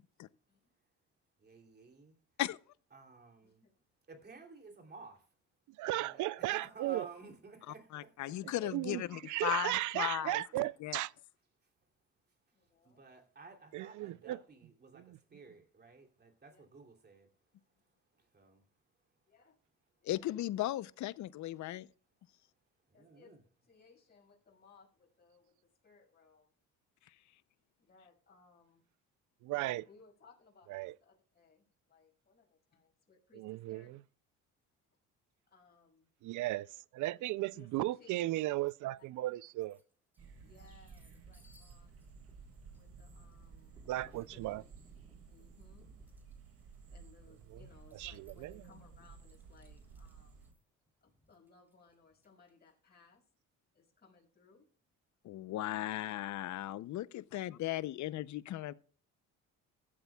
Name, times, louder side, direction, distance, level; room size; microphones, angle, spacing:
voice 1, 1.4-2.2 2.9-3.6 4.0-5.4 5.8-8.4 11.6-11.7 12.3-19.3 19.9-20.0 22.9-23.4, right 4 dB, 30° right, 2.9 m, -54 dB
voice 2, 5.8-7.0 8.6-11.1 13.7-14.4 29.4-29.8 30.7-30.9 33.4-34.0 36.2-36.7 36.9-39.8 43.9-44.6 47.5-47.6 48.0-48.5, right 17 dB, 70° right, 0.5 m, -36 dB
voice 3, 7.9-10.4 10.8-11.0 20.0-21.9 55.2-58.7, left 15 dB, 65° left, 0.7 m, -36 dB
voice 4, 12.5-13.0 16.5-16.6 19.3-19.6 20.0-20.3 22.9-23.3 23.6-26.5 27.8-28.8 29.5-33.9 35.5-36.1 37.5-38.3 38.8-38.9 40.4-41.9 42.7-44.4 45.3-46.0 46.9-50.4 51.0-53.2 53.7-54.7, left 4 dB, 30° left, 5.8 m, -63 dB
sound 1, 38.6-39.1 39.5-52.7, left 1 dB, 5° right, 3.0 m, -67 dB
sound 2, 40.2-50.5, right 5 dB, 45° right, 2.2 m, -55 dB
15.0 x 12.0 x 2.3 m
cardioid pair, 100°, 31 cm